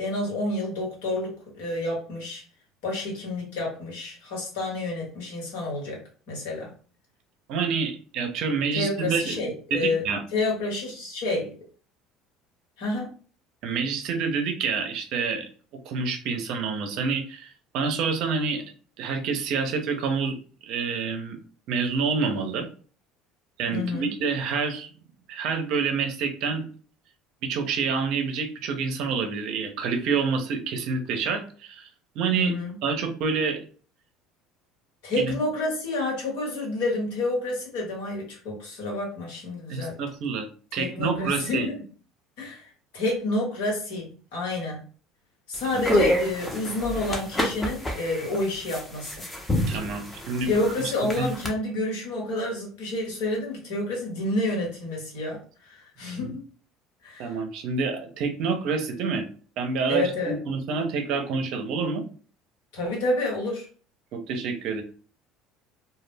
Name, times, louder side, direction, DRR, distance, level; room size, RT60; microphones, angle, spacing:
voice 1, 0.0-2.4 2.8-6.0 6.3-6.7 8.7-10.0 10.3-11.5 12.8-13.1 23.7-24.1 32.3-32.8 35.0-40.0 40.7-41.8 42.4-44.8 45.5-49.3 50.4-56.4 57.0-57.4 59.9-60.4 62.7-63.7, left 2 dB, 80° left, -2 dB, 1.1 m, -29 dB
voice 2, 7.5-10.2 13.6-15.5 15.9-18.6 19.0-20.4 20.7-21.4 21.7-22.7 23.6-24.9 25.3-26.7 27.4-31.9 32.2-32.5 32.8-33.6 35.2-35.3 39.7-40.5 40.7-41.7 45.7-46.0 49.7-50.5 51.2-51.3 56.0-56.4 57.2-59.3 59.6-62.0 64.1-64.8, right 5 dB, 65° right, 5 dB, 0.5 m, -27 dB
sound 1, 45.5-51.5, left 1 dB, 20° left, 0.7 m, -28 dB
2.2 x 2.0 x 3.2 m, 0.41 s
hypercardioid pair, 75°, 0 cm